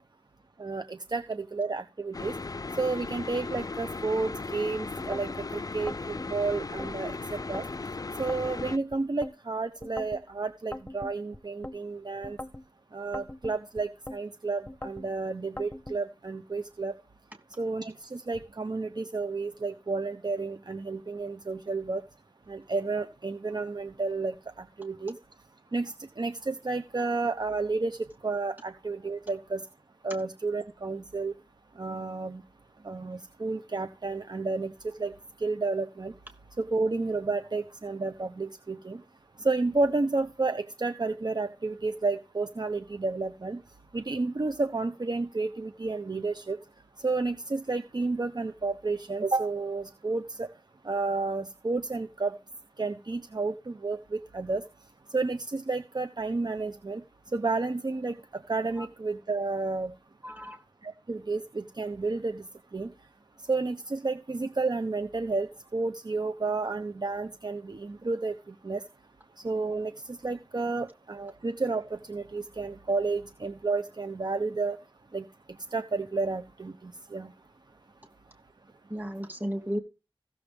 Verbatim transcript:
uh, extracurricular activities. So we can take like uh, sports games uh, like uh, cricket, football, and uh, et cetera. So when you come to like arts, like art like drawing, painting, dance, uh, clubs like science club and uh, debate club and quiz club. So next is like community service like volunteering and helping in social works and envir- environmental like activities. Next, next is like uh, uh, leadership uh, activities like uh, s- uh, student council, um uh, school captain, and uh, next is like skill development. So coding, robotics, and uh, public speaking. So importance of uh, extracurricular activities like personality development. It improves the confidence, creativity, and leadership. So next is like teamwork and cooperation. So sports, uh, sports and cups can teach how to work with others. So next is like uh, time management. So balancing like academic with uh, activities which can build a discipline. So next is like physical and mental health. Sports, yoga, and dance can be improve their fitness. So next is like uh, uh, future opportunities. Can college employees can value the like extracurricular activities? Yeah. Yeah, absolutely.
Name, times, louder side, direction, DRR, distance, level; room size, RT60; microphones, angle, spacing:
voice 1, 0.6-2.3 2.8-7.6 8.2-12.4 12.9-16.9 17.6-22.0 22.5-25.2 25.7-29.6 30.0-31.4 31.8-32.4 32.8-35.1 35.4-36.1 36.6-39.0 39.4-43.6 43.9-46.6 47.0-50.5 50.8-52.4 52.8-54.6 55.1-57.0 57.3-59.9 60.8-62.4 62.7-62.9 63.5-68.8 69.4-74.8 75.1-75.3 75.7-77.3, right 3 dB, 45° right, 9 dB, 0.9 m, -31 dB
sound 1, 2.1-8.8, left 3 dB, 40° left, 0.4 m, -37 dB
sound 2, 5.0-5.4 5.9-6.9 7.4-7.8 8.3-9.3 9.8-10.2 10.7-11.8 12.2-12.7 13.1-14.2 14.7-15.1 15.6-16.0, left 1 dB, 20° left, 0.8 m, -41 dB
voice 2, 60.2-60.6 78.9-79.8, equal, 20° right, 4 dB, 3.0 m, -34 dB
16.0 x 7.1 x 3.5 m, 0.30 s
wide cardioid pair, 75°, 10 cm